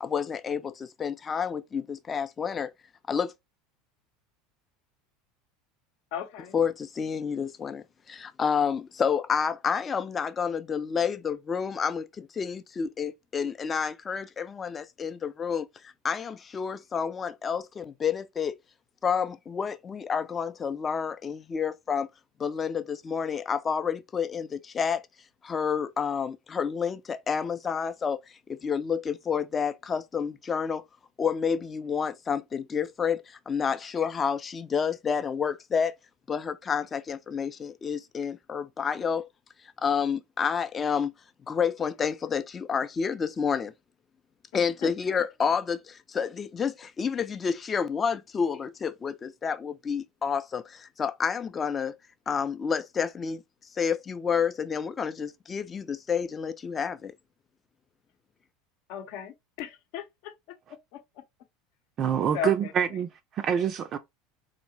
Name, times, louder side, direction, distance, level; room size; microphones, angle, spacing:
voice 1, 0.0-2.7 3.1-3.3 6.5-7.8 8.1-15.7 16.0-18.6 19.0-22.1 22.4-25.0 25.4-28.2 28.5-30.8 31.2-35.9 36.3-39.3 39.8-41.1 41.5-43.7 44.5-45.8 46.1-50.6 51.0-51.9 52.3-53.4 53.8-57.1, left 6 dB, 30° left, 0.4 m, -29 dB
voice 2, 6.1-6.6 44.8-44.9 58.9-60.3 60.9-61.0 62.3-62.7, left 9 dB, 60° left, 0.7 m, -36 dB
voice 3, 62.0-64.0, right 8 dB, 40° right, 0.3 m, -26 dB
3.8 x 2.0 x 3.0 m
hypercardioid pair, 75°, 0 cm